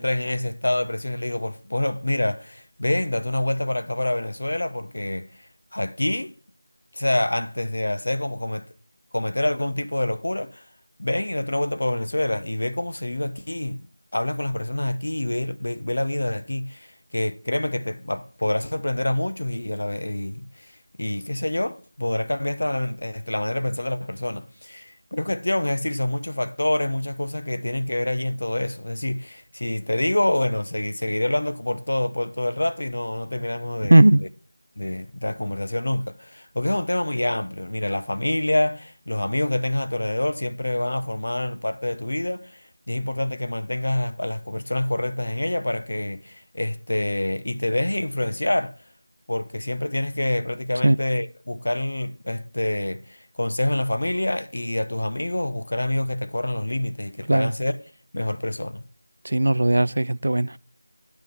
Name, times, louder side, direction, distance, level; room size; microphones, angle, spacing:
voice 1, 0.0-5.3 5.7-6.3 6.9-8.7 9.1-10.6 11.0-13.8 14.1-20.5 21.0-34.3 34.8-42.6 42.9-48.7 49.3-57.8 58.1-58.8, left 1 dB, 65° left, 0.8 m, -26 dB
voice 2, 33.8-34.2 50.8-51.0 57.3-57.5 59.2-60.6, right 1 dB, 60° right, 0.3 m, -17 dB
9.0 x 5.5 x 5.7 m
figure-of-eight pair, 175°, 0 cm